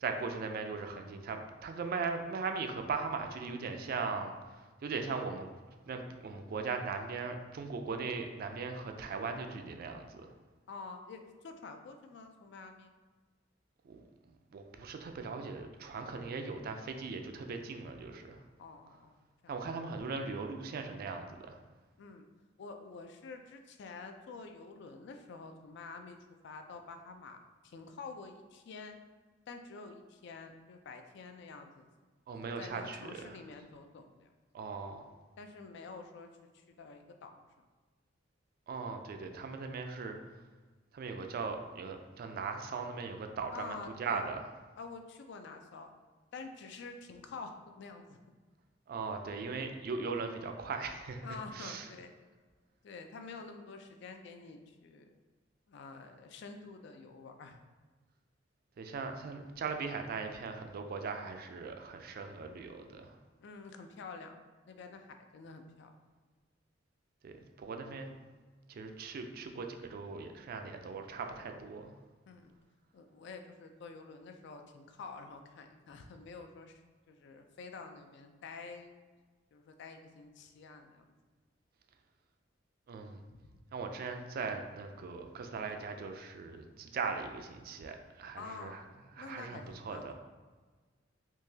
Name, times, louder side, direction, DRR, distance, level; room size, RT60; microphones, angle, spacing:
voice 1, 0.0-5.5 5.9-10.3 13.8-18.4 19.5-21.6 32.3-33.4 34.5-35.1 38.7-40.2 40.9-44.5 48.9-51.3 51.5-51.9 58.8-63.2 67.2-68.1 68.7-71.9 82.9-83.2 83.7-88.8 89.1-90.1, right 4 dB, 50° right, 6 dB, 0.3 m, -39 dB
voice 2, 10.7-12.9 18.6-19.2 19.4-19.6 22.0-22.2 22.6-26.2 26.4-27.4 27.6-29.0 29.5-31.8 32.4-34.3 35.4-37.3 37.6-37.7 43.5-44.2 44.8-45.9 46.3-48.2 51.2-52.1 52.8-55.1 55.7-57.6 63.4-64.3 64.7-65.9 72.3-72.5 72.9-76.8 77.1-78.9 79.5-81.0 88.3-88.8 89.2-90.1, left 4 dB, 65° left, 6 dB, 0.4 m, -48 dB
3.7 x 2.7 x 2.7 m, 1.4 s
head